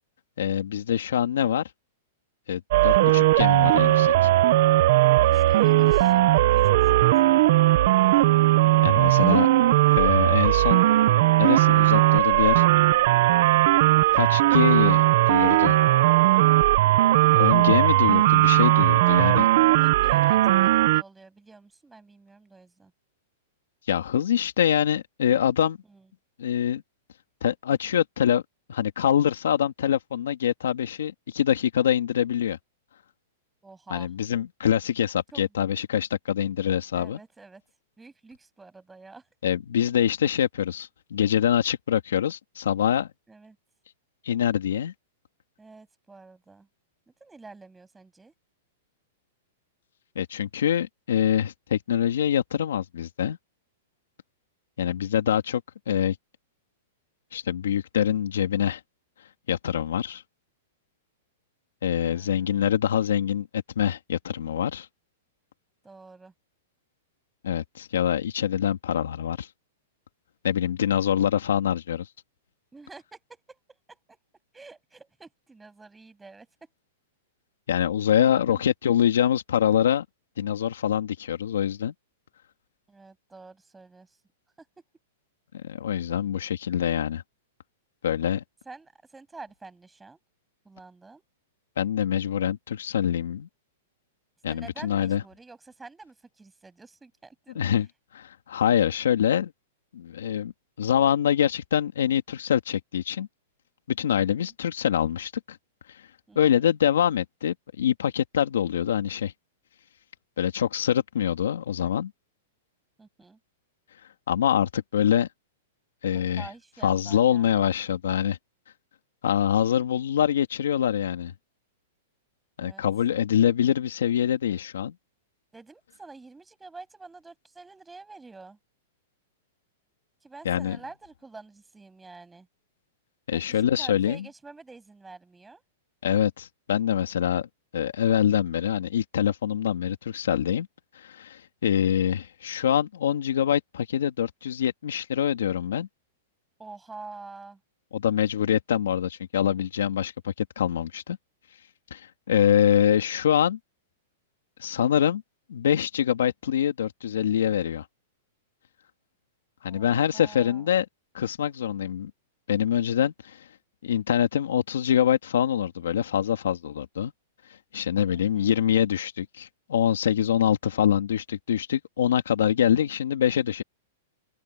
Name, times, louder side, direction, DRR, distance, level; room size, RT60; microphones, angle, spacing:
voice 1, 0.4-1.6 2.5-4.1 8.8-9.5 9.9-10.8 11.4-12.6 14.1-15.8 17.4-19.5 23.9-25.8 26.4-26.8 27.4-28.4 28.7-32.6 33.9-37.2 39.4-43.1 44.2-44.9 50.2-53.4 54.8-56.2 57.3-58.8 59.5-60.2 61.8-64.9 67.4-69.5 70.4-72.1 77.7-80.0 80.4-81.9 85.5-87.2 88.0-88.4 91.8-93.5 94.4-95.2 97.6-97.9 98.1-99.5 99.9-100.5 100.8-103.3 103.9-105.6 106.4-109.3 110.4-112.1 114.3-115.3 116.0-116.5 116.8-118.4 119.2-121.3 122.6-124.9 130.4-130.8 133.3-134.2 136.0-137.5 137.7-140.7 141.0-145.9 147.9-151.2 151.9-153.6 154.6-155.2 155.5-157.8 159.6-160.8 161.1-162.1 162.5-163.5 163.8-167.1 167.7-173.6, left 9 dB, 85° left, 2.4 m, -24 dB
It's Also On AM, 2.7-21.0, right 16 dB, 50° right, 0.9 m, -18 dB
voice 2, 5.2-7.2 19.8-22.9 25.8-26.1 33.6-34.1 35.3-35.5 36.9-37.6 38.0-39.3 43.3-43.6 45.6-46.7 47.2-48.3 62.0-62.8 65.8-66.3 72.7-74.2 74.5-76.7 78.1-78.6 82.9-84.2 84.6-84.8 88.6-90.2 90.6-91.2 94.5-97.7 104.2-104.5 106.3-106.7 113.0-113.4 116.1-117.6 122.6-122.8 125.5-128.6 130.2-132.5 133.3-135.6 146.6-147.6 159.6-160.8 168.1-168.5, right 3 dB, 5° right, 7.5 m, -48 dB
open air
supercardioid pair, 160°, 0 cm